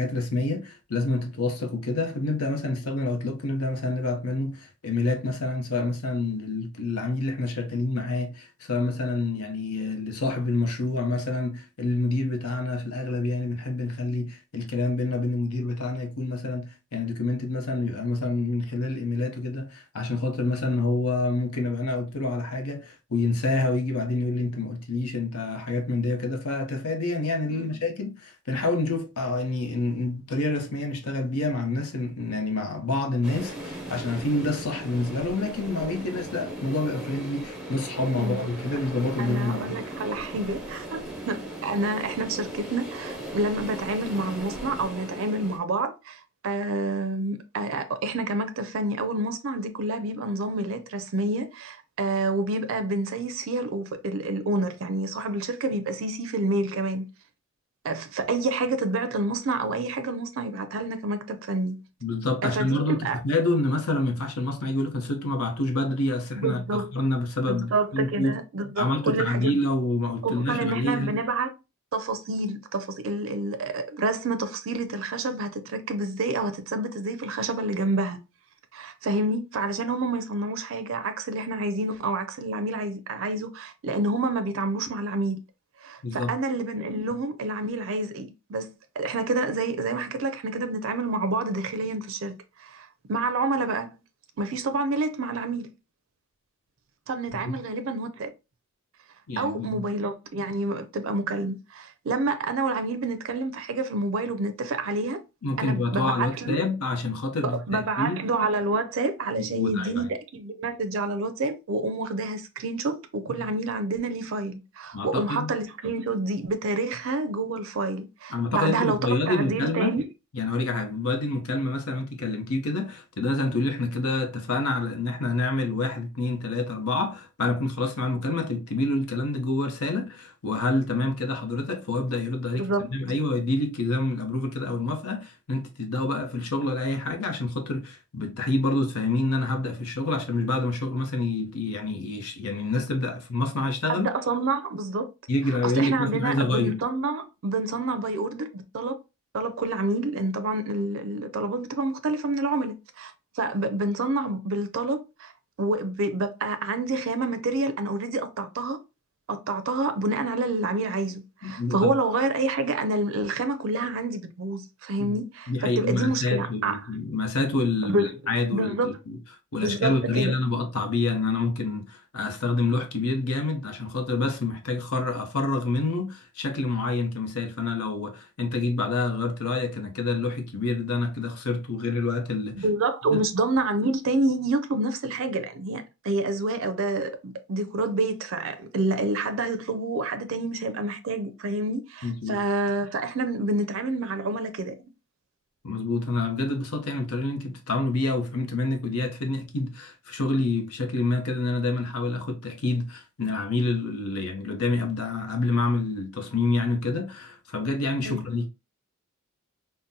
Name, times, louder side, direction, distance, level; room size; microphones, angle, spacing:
voice 1, 0.0-39.8 62.0-68.4 68.8-71.2 86.0-86.3 97.3-97.6 99.3-99.8 105.4-108.3 109.4-110.1 114.9-115.5 118.3-119.9 120.3-144.1 145.3-146.8 161.4-161.9 165.0-165.1 165.5-169.2 169.5-182.6 183.1-183.2 192.0-192.4 195.6-208.5, left 2 dB, 85° left, 0.7 m, -27 dB
sound 1, 33.2-45.6, right 1 dB, 5° right, 0.5 m, -38 dB
voice 2, 38.2-38.5 39.2-57.1 57.8-61.8 62.4-63.2 66.3-66.9 67.5-69.5 70.2-71.5 71.9-78.2 78.7-85.4 85.8-94.0 94.4-95.7 97.1-98.3 99.4-105.2 105.6-106.6 107.4-120.0 132.5-132.9 143.9-145.1 145.6-149.0 149.3-155.3 155.6-158.8 159.3-166.8 167.9-168.2 168.5-168.9 169.6-170.4 182.5-194.7 208.0-208.2, right 2 dB, 60° right, 0.4 m, -28 dB
3.7 x 2.1 x 2.7 m
head